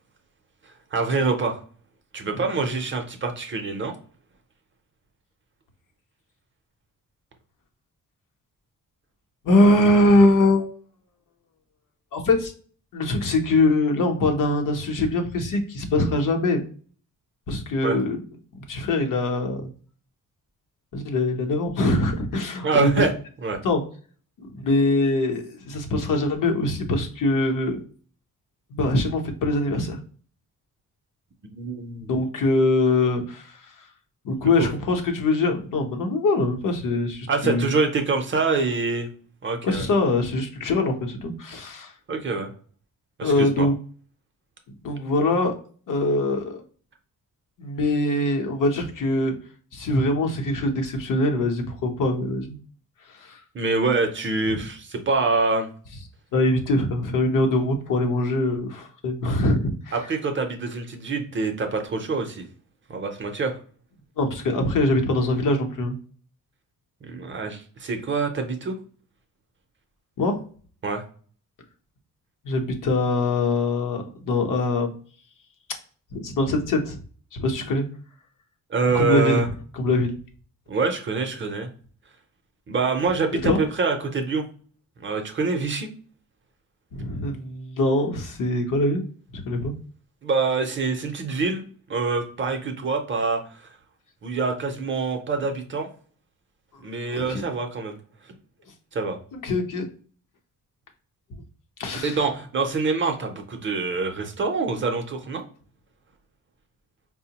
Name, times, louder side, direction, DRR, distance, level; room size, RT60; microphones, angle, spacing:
voice 1, 0.9-1.6 2.1-3.9 17.8-18.0 22.6-23.1 23.4-23.6 31.4-32.1 34.6-34.7 37.3-39.1 39.4-39.8 42.1-42.5 43.2-43.7 53.5-55.7 59.9-62.5 62.9-63.6 67.0-68.8 70.8-71.0 78.7-79.5 80.7-81.7 82.7-84.5 85.0-85.9 90.2-91.6 91.9-93.4 94.2-95.9 96.8-98.0 98.9-99.2 102.0-105.4, right 4 dB, 35° right, 4 dB, 0.5 m, -25 dB
voice 2, 9.4-10.7 12.1-12.5 12.9-16.6 17.5-18.2 18.6-19.7 20.9-22.9 23.6-23.8 24.6-27.8 28.7-30.0 32.1-33.6 34.2-37.7 39.6-41.9 43.2-43.7 44.8-45.5 45.9-46.6 47.6-49.3 49.7-52.6 53.2-53.4 56.3-60.0 64.2-66.0 70.2-70.4 72.4-74.9 76.1-77.0 77.3-77.8 78.9-79.4 79.7-80.2 83.4-83.6 86.9-89.0 89.3-89.7 97.1-97.4 99.3-99.8 101.8-102.2, left 2 dB, 70° left, 3 dB, 0.7 m, -23 dB
4.4 x 2.0 x 2.8 m, 0.42 s
wide cardioid pair, 165°, 34 cm